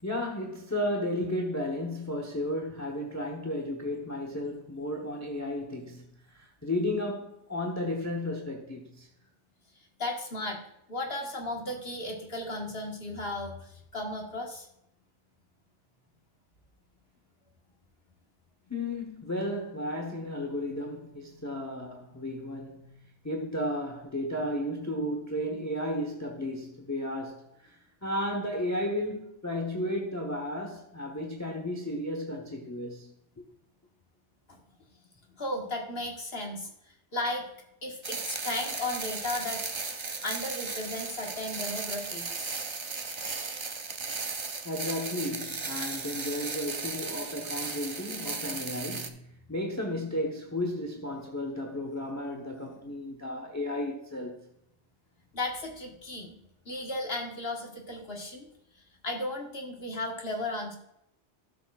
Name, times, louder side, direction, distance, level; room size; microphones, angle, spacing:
voice 1, 0.0-9.1 18.7-33.4 44.6-54.5, left 1 dB, 15° left, 0.9 m, -34 dB
voice 2, 10.0-10.6 10.9-14.7 34.5-34.6 35.4-36.7 37.1-37.5 37.8-39.6 40.2-42.5 55.3-56.4 56.7-58.5 59.0-60.8, left 2 dB, 55° left, 1.7 m, -35 dB
sound 1, 38.0-49.1, right 4 dB, 35° right, 0.5 m, -36 dB
12.5 x 7.0 x 2.4 m
omnidirectional pair, 1.2 m